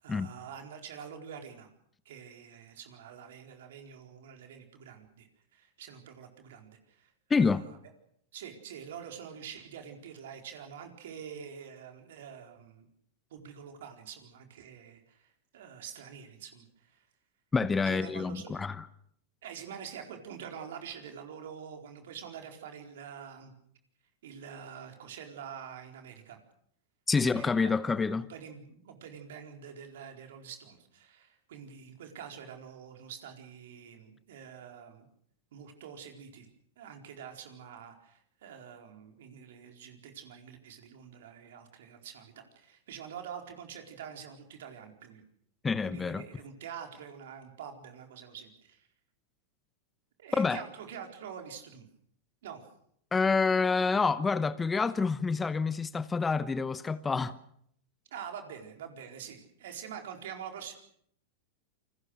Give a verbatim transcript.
Mh. Uhm, hanno c'erano due arena che insomma la l'Aven l'Avenue una delle Avenue più grandi, se non proprio la più grande. Figo. Uhm, e sì, sì, loro sono riusciti a riempirla e c'erano anche, ehm, ehm, pubblico locale, insomma, anche, uhm, stranieri, insomma. Beh, direi Allora quando comunque. so eh sì, ma sì, a quel punto erano all'apice della loro quando poi sono andati a fare il il Coachella in America. Sì, sì, ho capito, ho Come capito. opening opening band del dei Rolling Stones. Quindi in quel caso erano sono stati, ehm, molto seguiti anche da insomma, ehm, ingle gente insomma inglese di Londra e altre nazionalità. Invece quando vado ad altri concerti italiani siamo tutti italiani più o meno. È vero. Quindi è un teatro, è una è un pub, è una cosa così. E che Vabbè. altro che altro hai visto tu? No. Ehm, no, guarda, più che altro mi sa che mi si staffa tardi, devo scappà. Ah, va bene, va bene, sì. E se mai continuiamo la prossi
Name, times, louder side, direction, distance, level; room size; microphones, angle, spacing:
voice 1, 0.0-1.7 2.0-7.7 8.3-12.9 13.3-17.1 17.8-18.6 19.4-23.5 24.2-26.4 27.2-35.1 35.5-36.5 36.8-45.2 45.8-48.9 50.2-51.9 52.4-52.6 58.1-60.7, right 8 dB, 65° right, 4.3 m, -46 dB
voice 2, 7.3-7.6 17.5-18.9 27.1-28.3 45.6-46.3 50.3-50.6 53.1-57.3, left 4 dB, 15° left, 1.0 m, -27 dB
28.5 x 21.0 x 6.5 m
hypercardioid pair, 95°, 0 cm